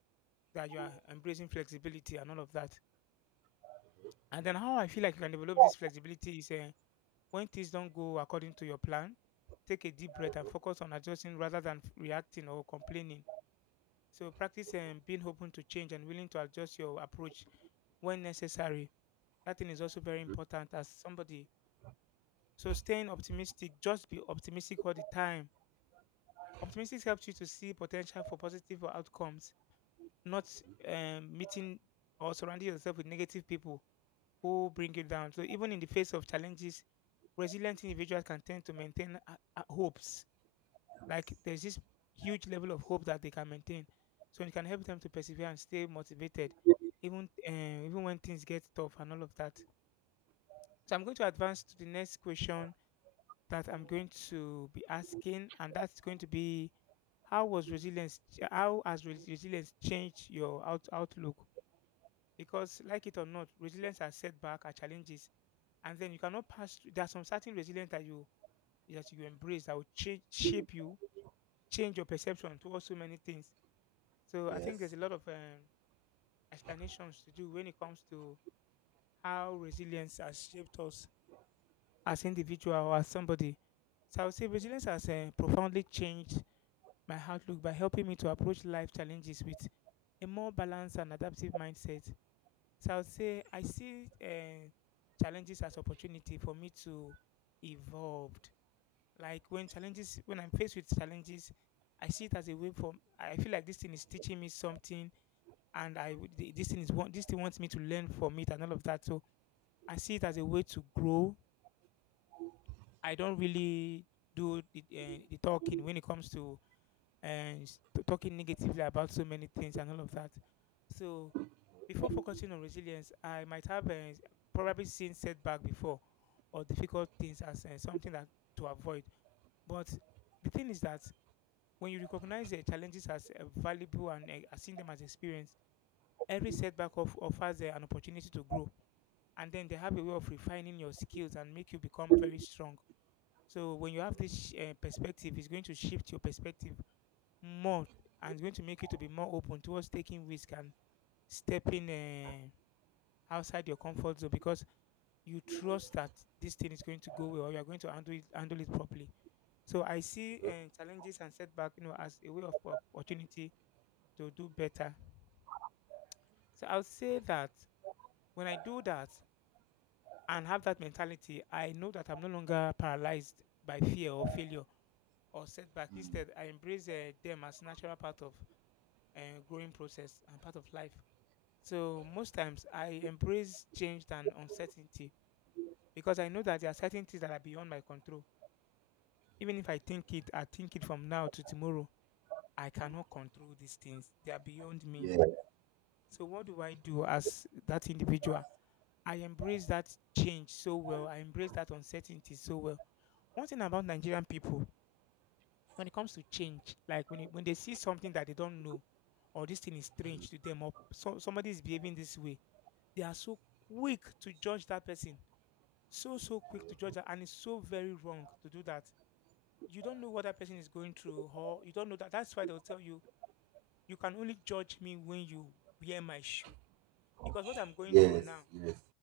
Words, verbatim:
that you are embracing flexibility and all of that. And then how I feel like you can develop this flexibility is uh, when things don't go according to your plan, take a deep breath and focus on adjusting rather than f- reacting or complaining. So practice um, being open to change and willing to adjust your approach when necessary. That thing is also very important as somebody. So staying optimistic, just be optimistic all the time. Optimistic helps you to see potential for positive outcomes, not um, meeting or surrounding yourself with negative people who bring you down. So even in the face of challenges, resilient individuals can tend to maintain uh, uh, hopes. Like there's this huge level of hope that they can maintain. So it can help them to persevere and stay motivated, even uh, even when things get tough and all of that. So I'm going to advance to the next question that I'm going to be asking, and that's going to be how was resilience? ch- How has res- resilience changed your out- outlook? Because, like it or not, resilience are setback, are challenges, and then you cannot pass. through- There are some certain resilience that you that you embrace that will change, shape you, change your perception towards so many things. So I think there's Yes. a lot of um, explanations to do when it comes to how resilience has shaped us as individual or as somebody. So I would say resilience has uh, profoundly changed my outlook by helping me to approach life challenges with a more balanced and adaptive mindset. So I would say I see uh, challenges as opportunity for me to evolve. Like when challenges, when I'm faced with challenges, I see it as a way for. I feel like this thing is teaching me something, and I would- th- this thing is want this thing wants me to learn from it and all of that. So I see it as a way to grow. I don't really do the, uh, the talking when it comes to and s- t- talking negatively about so many things and all of that. So before focusing on resilience, I might have uh, probably seen setback before or difficult things as uh, something that to avoid. But the thing is that when you recognize the challenges as uh, valuable and uh, as seeing them as experience, every setback of, offers uh, an opportunity to grow. And then they have a way of refining your skills and make you become very strong. So when you have this uh, perspective, it's going to shift your perspective more and it's going to make you to be more open towards taking risk and stepping uh, outside your comfort zone because you trust that this thing is going to go well or you are going to handle it handle it properly. So I see uh, challenges and setback, you know, as a way of opportunity to do better. So I'll say that when I do that and have that mentality, I know that I'm no longer paralyzed by fear or failure or setback. Instead, I embrace uh, them as natural part of uh, growing process and part of life. So most times I embrace change than uncertainty because I know that there are certain things that are beyond my control. Even if I think it, I think it from now to tomorrow. I cannot control these things. They are beyond me. Yeah. So what do I do as that individual? I embrace that change so well. I embrace that uncertainty so well. One thing about Nigerian people, when it comes to change, like when it, when they see something that they don't know, or this thing is strange to them, or so, somebody is behaving this way, they are so quick to judge that person. So so quick to judge that, and it's so very wrong to do that. You don't know what that person is going through, or you don't know that. That's why they'll tell you you can only judge me when you wear my shoe. Because what I'm going through Yes. now, Yes.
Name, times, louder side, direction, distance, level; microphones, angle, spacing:
voice 1, 0.5-2.8 4.3-6.7 7.3-9.1 9.7-13.2 14.2-17.4 18.0-18.9 19.5-21.5 22.6-25.5 26.6-29.5 30.2-31.8 32.2-33.8 34.4-36.8 37.4-40.2 41.1-41.8 42.2-43.9 44.3-46.5 47.0-49.5 50.9-52.7 53.5-56.7 57.3-61.3 62.5-65.3 65.8-68.2 68.9-71.0 71.7-73.4 74.3-75.7 76.5-78.4 79.2-81.1 82.1-83.6 84.1-86.4 87.1-89.7 90.2-92.1 92.8-94.7 95.2-97.1 97.6-98.4 99.2-101.5 102.0-105.1 105.7-109.2 109.9-111.4 113.0-114.0 114.3-116.6 117.2-120.3 120.9-121.3 121.9-124.2 124.5-126.0 126.5-128.3 128.6-129.0 129.7-130.0 130.4-131.1 131.8-135.5 136.3-138.7 139.4-142.8 143.5-146.8 147.4-147.9 148.2-150.7 151.3-152.5 153.3-154.6 155.3-156.1 156.4-159.1 159.7-163.5 164.2-165.1 166.6-167.5 168.4-169.2 170.3-173.3 173.6-174.6 175.3-178.3 179.1-180.9 181.7-185.1 186.0-188.2 189.4-191.9 192.6-195.1 196.2-198.4 199.1-202.8 203.4-204.7 205.8-208.8 209.3-212.4 213.0-213.4 213.7-215.2 215.9-218.8 219.7-223.0 223.9-225.5 225.8-226.5 227.3-228.4, left 23 dB, 55° left, 1.1 m, -41 dB
voice 2, 165.5-166.0 168.5-168.6 170.1-170.2 174.2-174.3 176.0-176.1 185.6-185.7 192.3-192.4 195.0-195.4 227.2-227.6 227.9-228.8, right 35 dB, 55° right, 0.6 m, -31 dB
figure-of-eight pair, 70°, 5 cm